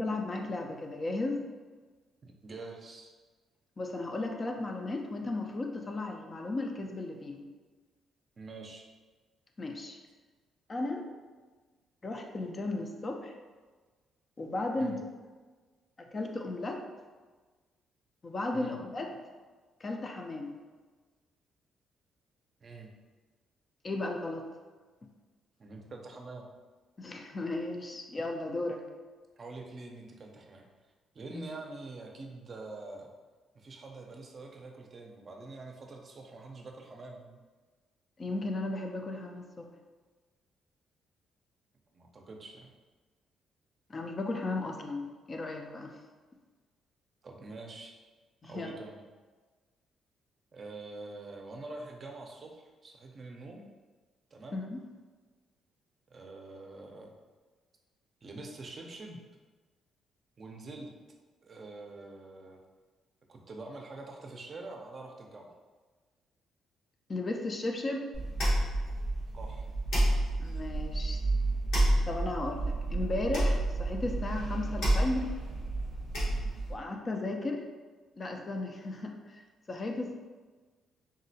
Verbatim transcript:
بلعب معاك لعبة كده، جاهز؟ جاهز. بص أنا هقولك ثلاث معلومات وأنت المفروض تطلع المعلومة الكذب اللي فيهم. ماشي. ماشي. أنا رحت الجيم الصبح وبعد الجيم أكلت أومليت وبعد مم. الأومليت أكلت حمام. مم. إيه بقى الغلط؟ انت كلت حمام. ماشي يلا دورك. هقول لك ليه ان انت كلت حمام. لان يعني اكيد آه، مفيش حد هيبقى لسه واكل ياكل تاني، وبعدين يعني فترة الصبح محدش بياكل حمام. يمكن أنا بحب أكل حمام الصبح. ما اعتقدش يعني. أنا مش باكل حمام أصلا، إيه رأيك بقى؟ طب ماشي. هقول لك يلا. انا أه وانا رايح الجامعة الصبح صحيت من النوم. تمام. مم. أه لبست الشبشب ونزلت. أه كنت بعمل حاجة تحت في الشارع، بعدها رحت الجامعة. لبست الشبشب. صح. ماشي. طب أنا هقولك امبارح صحيت الساعة خمسة الفجر وقعدت أذاكر. لا استنى. صحيت الس-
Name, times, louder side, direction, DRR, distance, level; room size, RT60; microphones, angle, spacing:
voice 1, 0.0-1.4 3.8-7.5 9.6-10.0 10.7-11.0 12.0-13.3 14.4-15.0 16.0-16.8 18.2-19.1 19.8-20.5 23.8-24.5 27.0-28.8 38.2-39.7 43.9-45.9 48.4-48.7 54.5-54.8 67.1-68.1 70.4-71.2 72.1-75.3 76.7-77.7 78.2-79.4 79.7-80.1, left 2 dB, 35° left, 3 dB, 0.4 m, -35 dB
voice 2, 2.4-3.1 8.4-8.9 14.7-15.0 18.5-18.8 22.6-22.9 25.6-26.5 29.4-30.7 31.1-33.1 33.5-37.4 41.9-42.7 47.2-48.0 48.4-49.0 50.5-53.7 54.3-54.6 56.1-57.1 58.2-59.2 60.4-60.9 61.4-62.6 63.3-65.6 69.3-69.7 76.3-76.5, right 2 dB, 40° right, 1 dB, 0.5 m, -45 dB
sound 1, 68.1-76.7, right 1 dB, 85° left, 1.2 m, -30 dB
3.6 x 2.1 x 2.7 m, 1.4 s
cardioid pair, 90°, 0 cm